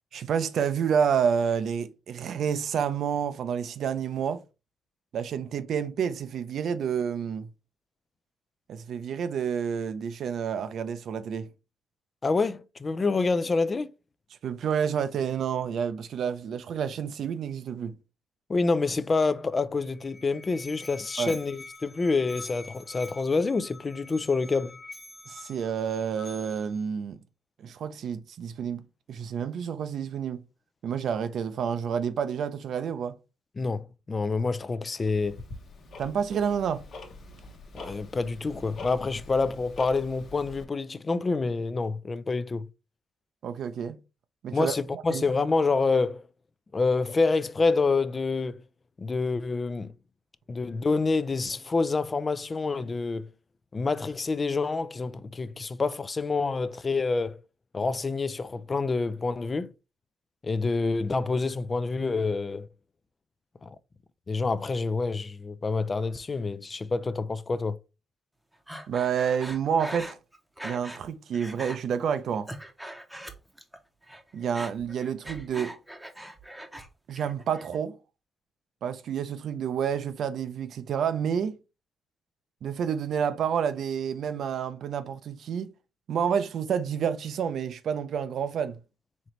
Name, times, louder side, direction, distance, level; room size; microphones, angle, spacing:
voice 1, 0.1-4.4 5.1-7.5 8.7-11.5 14.4-17.9 21.2-21.4 25.3-27.2 27.6-28.8 29.1-30.4 30.8-33.2 36.0-36.8 43.4-44.0 44.4-45.2 68.9-70.2 70.6-72.5 74.3-75.8 77.1-78.0 78.8-81.6 82.6-85.7 86.1-88.8, right 7 dB, 65° right, 0.5 m, -29 dB
voice 2, 12.2-13.9 18.5-24.8 33.6-35.4 37.7-42.7 44.5-46.3 46.7-48.6 49.0-49.9 50.5-53.3 53.7-57.4 57.7-59.7 60.4-62.7 63.6-63.8 64.3-67.8, left 3 dB, 30° left, 0.3 m, -27 dB
Musical instrument, 19.8-26.8, left 3 dB, 10° left, 1.1 m, -46 dB
Tick-tock, 35.1-40.6, left 2 dB, 55° left, 1.0 m, -44 dB
Breathing, 68.7-71.1 71.3-71.8 72.2-73.8 74.0-76.9 77.2-77.8, right 1 dB, 5° right, 0.8 m, -41 dB
4.2 x 2.9 x 3.1 m
cardioid pair, 90°, 0 cm